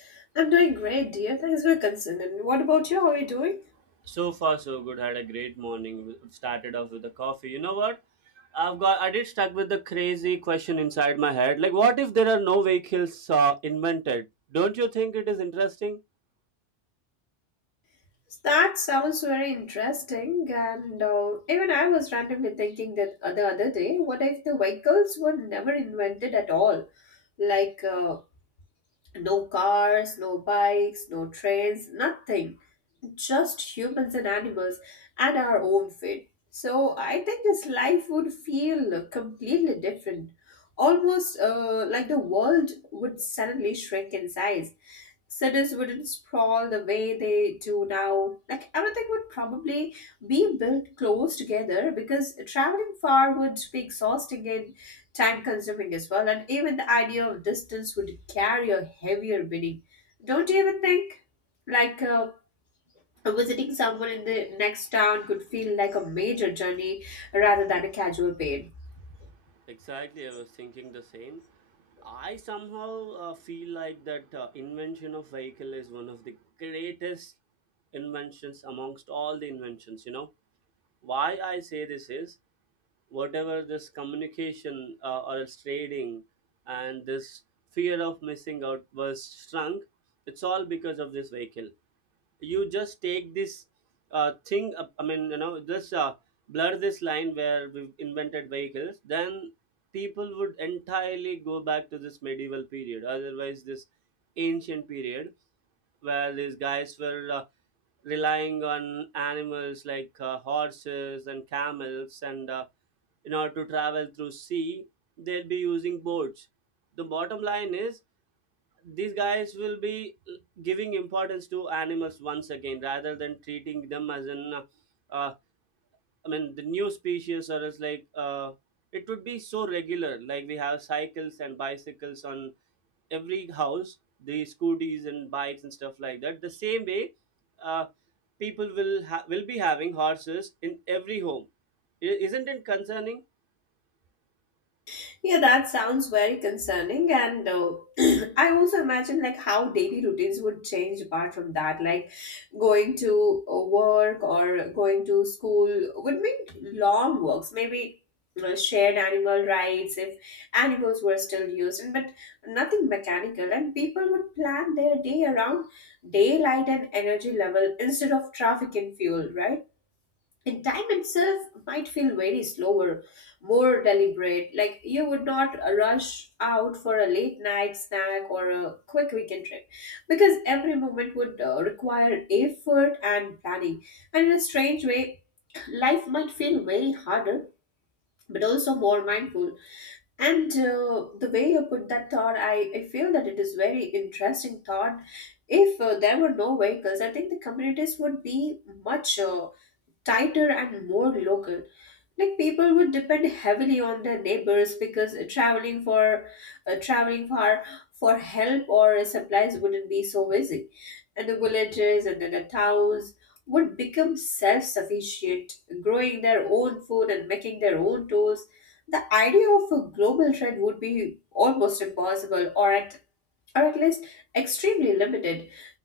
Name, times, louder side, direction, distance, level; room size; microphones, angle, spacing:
voice 1, 0.0-3.6 18.4-26.8 27.4-28.2 29.1-32.5 33.0-36.2 36.5-40.3 40.8-45.1 45.4-59.8 60.2-61.2 61.7-62.3 63.2-68.7 144.9-157.9 158.4-169.6 170.5-185.1 185.5-187.5 188.3-199.5 200.0-213.1 213.5-218.4 218.9-223.0 223.5-225.8, left 4 dB, 45° left, 1.2 m, -25 dB
voice 2, 4.1-8.0 8.4-16.0 69.7-71.4 72.0-77.3 77.9-80.3 81.0-82.3 83.1-86.2 86.7-87.4 87.8-89.8 90.3-91.7 92.4-93.6 94.1-96.2 96.5-99.5 99.9-103.8 104.4-105.3 106.0-107.5 108.0-112.7 113.2-114.9 115.2-116.4 117.0-118.0 118.8-124.6 125.1-125.4 126.2-128.5 128.9-132.5 133.1-133.9 134.2-137.1 137.6-137.9 138.4-141.5 142.0-143.2, right 5 dB, 60° right, 0.7 m, -30 dB
3.9 x 2.7 x 2.3 m
omnidirectional pair, 1.2 m